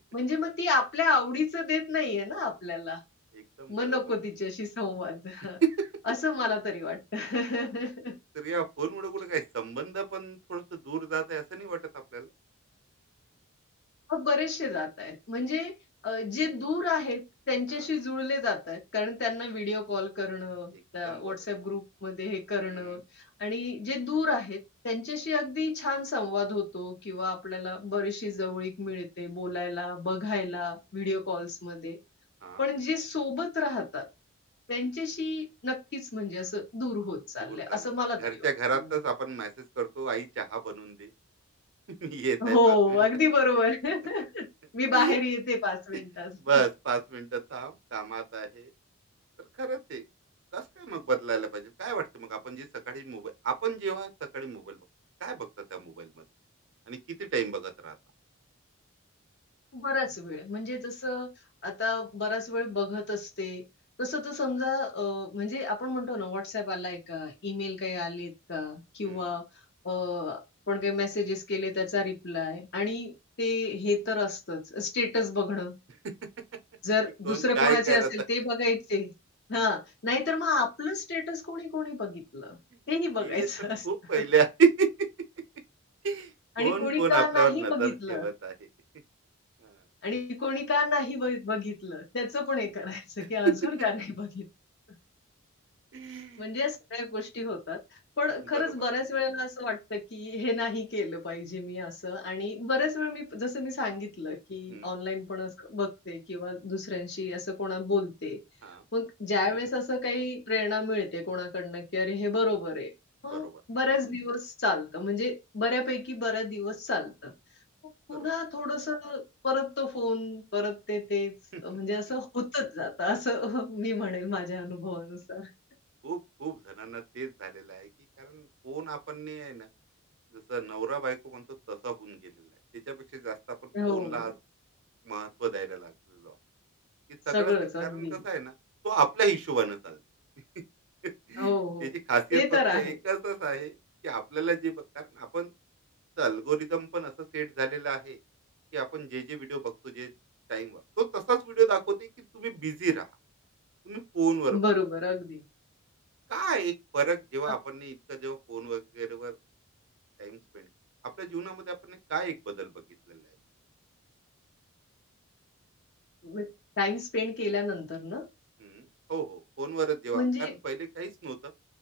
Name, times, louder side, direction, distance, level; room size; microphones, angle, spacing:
voice 1, 0.1-3.0 3.7-5.6 6.1-8.2 14.1-15.7 16.0-23.0 23.4-24.6 24.8-32.0 32.6-34.1 34.7-38.5 42.4-44.5 44.7-46.4 59.7-61.3 61.6-63.6 64.0-69.4 69.8-70.4 70.7-73.1 73.4-75.8 76.8-79.1 79.5-82.6 82.9-83.8 84.2-84.3 86.6-88.3 90.0-94.4 96.4-97.8 98.2-108.4 108.9-112.9 113.2-117.3 118.1-121.4 121.6-125.5 133.7-134.3 137.3-138.2 141.4-141.9 142.3-143.0 154.5-155.4 166.2-166.5 166.8-168.3 170.1-170.5, left 3 dB, 50° left, 0.7 m, -30 dB
voice 2, 3.3-3.9 5.6-5.9 8.3-11.8 12.1-12.3 21.0-21.3 22.7-23.0 32.4-32.6 37.4-37.8 38.2-39.5 39.8-41.1 42.0-42.7 44.9-45.2 46.4-48.7 49.6-50.0 50.5-54.8 55.2-56.1 56.9-57.9 69.0-69.3 77.2-78.1 83.2-83.5 83.8-84.9 86.0-86.3 86.6-88.5 89.6-89.7 93.4-93.5 95.9-96.5 98.5-98.6 104.7-104.9 108.6-108.8 113.3-113.6 118.1-118.3 121.5-121.6 126.0-127.9 128.2-129.7 130.5-132.2 132.7-134.3 135.1-136.3 137.3-137.5 137.8-138.5 138.8-140.0 141.3-141.5 141.8-142.4 142.7-143.7 144.0-145.5 146.2-148.2 148.7-150.1 150.5-152.1 152.3-153.1 153.9-154.6 156.3-159.3 160.2-160.7 161.2-162.7 163.1-163.2 168.6-171.5, right 6 dB, 60° right, 0.5 m, -31 dB
3.0 x 2.2 x 2.8 m
head